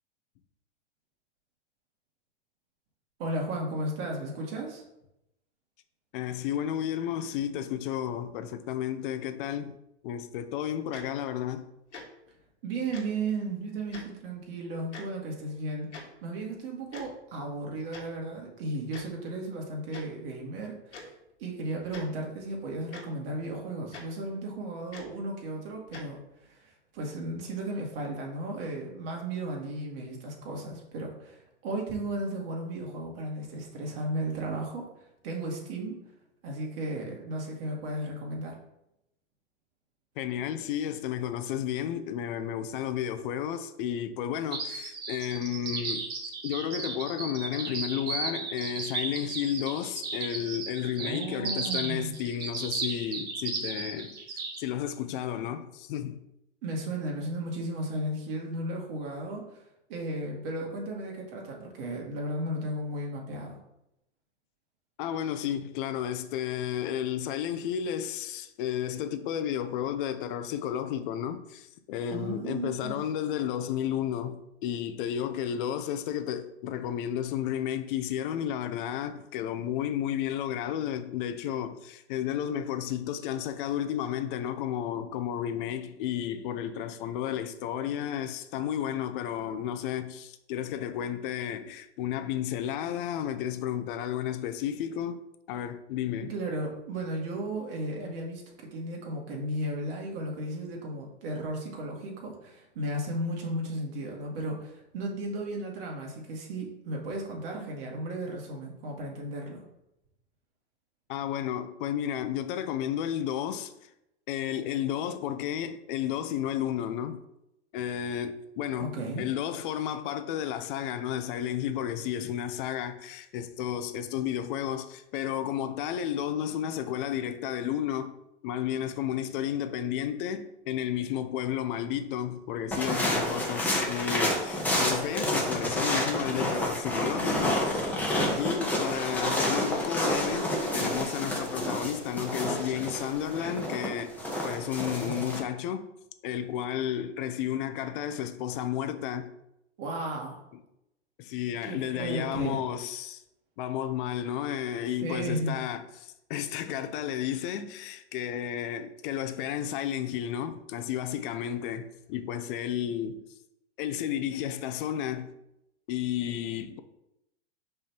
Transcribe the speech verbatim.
Hola Juan, ¿cómo estás? ¿Me escuchas? Eh, sí, bueno, Guillermo, sí, te escucho perfectamente. ¿Qué tal? Este, todo bien por acá, la verdad. Bien, bien, yo también estoy tranquilo, qué bueno que estés bien. Más bien estoy un poco aburrido, la verdad, y yo sé que tú eres bastante gamer y quería preguntarte si me podías recomendar videojuegos. Yo solamente he jugado uno que otro, pero pues mm, siento que me falta, ¿no? Eh, más miro anime y estas cosas, pero hoy tengo ganas de jugar un videojuego para desestresarme del trabajo. Tengo Steam, así que no sé qué me puedes recomendar. Genial, sí, este, me conoces bien, me, me gustan los videojuegos y pues bueno, em, yo creo que te puedo recomendar en primer lugar eh, Silent Hill dos, el, el remake que ahorita está en Oh. Steam, no sé si, si, te, si lo has escuchado, ¿no? Me suena, me suena muchísimo Silent Hill, no lo he jugado, eh, pero cuéntame de qué trata, porque la verdad no lo tengo muy mapeado. Ah, bueno, sí, claro. Este, el Silent Hill es eh, este tipo de videojuegos de terror psicológico, ¿no? Eh, empezaron desde el dos mil uno y te digo que el dos, este que te recomiendo, es un remake que hicieron y la verdad quedó muy, muy bien logrado. De, de hecho, es de los mejorcitos que han sacado últimamente, ¿no? Como, como remake y por el trasfondo de la historia está muy bueno, pero no sé, ¿quieres que te cuente una pincelada o me quieres preguntar algo en específico? A ver, dime. Claro, bueno, yo eh, había visto que tiene como que niebla y con lo que dices de como terror psicológico me hace mucho, mucho sentido, ¿no? Pero no entiendo bien la trama, así que sí, ¿me puedes contar? Genial, un breve resumen, como para entenderlo. Ah, bueno, pues mira, yo te recomiendo el dos, el, el dos, ¿por qué el dos y no el uno, no? Eh, Ok. bueno, el dos forma parte de la saga, ¿no? De Silent Hill, porque sí, es una saga, estos, estos videojuegos, pero como tal, el dos no es una secuela directa del uno, más bien es como una historia independiente en el mismo pueblo maldito, porque sí, ocurren cosas muy, muy feas y por eso mismo es de terror psicológico. Y para hacerlo un poco breve, tenemos a nuestro protagonista, ¿no? Que es James Sunderland, que pues, es un, un muchacho, el cual recibe una carta de su esposa muerta. ¡Wow! Sí, a- ¡Qué desde ahí ya fuerte! vamos, vamos mal, ¿no? Eh, y pues Sí. esta, esta carta le dice que, que lo espera en Silent Hill, ¿no? Así básicamente. Y pues él, él se dirige a esta zona y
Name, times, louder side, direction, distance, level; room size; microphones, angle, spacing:
voice 1, 3.2-4.8 12.6-21.1 21.4-36.0 36.4-38.5 51.0-52.1 56.6-59.6 59.9-63.6 72.1-73.0 96.3-109.6 118.8-119.2 145.0-145.4 149.8-150.4 151.6-152.6 155.0-155.6, right 1 dB, 55° right, 2.2 m, -35 dB
voice 2, 6.1-9.8 10.0-11.7 40.2-46.1 46.4-54.1 54.6-56.2 65.0-95.2 95.5-96.3 111.1-113.7 114.3-117.2 117.7-128.1 128.4-144.2 144.4-145.9 146.2-149.3 151.2-153.2 153.6-163.2 163.8-165.3 165.9-166.8, left 10 dB, 50° left, 0.7 m, -32 dB
Tick-tock, 10.9-11.0 11.9-12.0 12.9-13.0 13.9-14.0 14.9-15.0 15.9-16.0 16.9-17.1 17.9-18.0 18.9-19.0 19.9-20.0 20.9-21.0 21.9-22.0 22.9-23.0 23.9-24.0 24.9-25.1 25.9-26.0, left 4 dB, 90° left, 2.0 m, -43 dB
sound 1, 44.5-54.6, right 4 dB, 30° right, 1.4 m, -34 dB
sound 2, 132.7-145.4, left 1 dB, 5° left, 1.2 m, -29 dB
5.5 x 3.6 x 5.9 m
hypercardioid pair, 125°, 34 cm